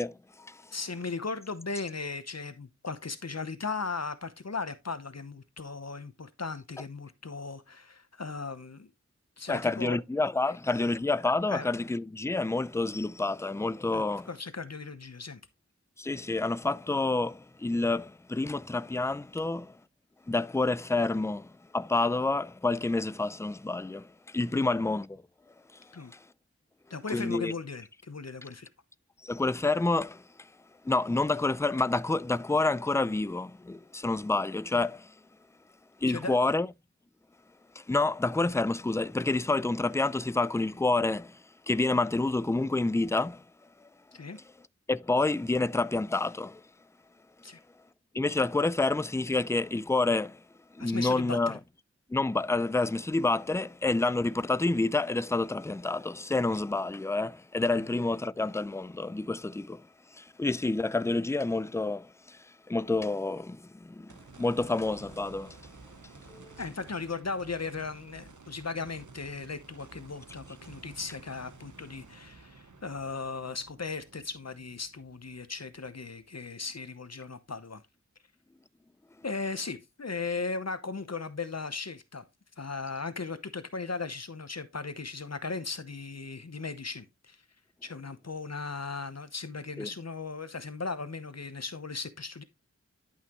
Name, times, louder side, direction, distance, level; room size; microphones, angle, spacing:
voice 1, 0.0-0.6 9.5-14.3 16.0-19.7 20.3-25.2 26.1-26.2 27.1-27.5 29.2-30.5 30.8-35.1 36.0-36.7 37.8-43.4 44.9-46.6 48.1-50.4 50.8-51.6 52.1-59.8 60.1-62.4 62.7-65.6 66.3-66.5 89.8-89.9, left 3 dB, 10° left, 0.4 m, -28 dB
voice 2, 0.7-8.9 9.4-10.0 10.4-10.6 11.5-11.7 13.9-15.4 24.5-24.7 25.9-26.1 26.9-28.7 36.1-36.4 44.1-44.4 47.4-47.6 50.8-51.6 57.8-57.9 66.6-77.8 79.2-82.2 82.6-87.4 87.8-92.4, left 4 dB, 60° left, 0.9 m, -37 dB
sound 1, 64.1-76.4 76.9-77.0 80.3-80.4, right 3 dB, 85° right, 1.0 m, -52 dB
11.0 x 5.6 x 3.0 m
wide cardioid pair, 45°, 29 cm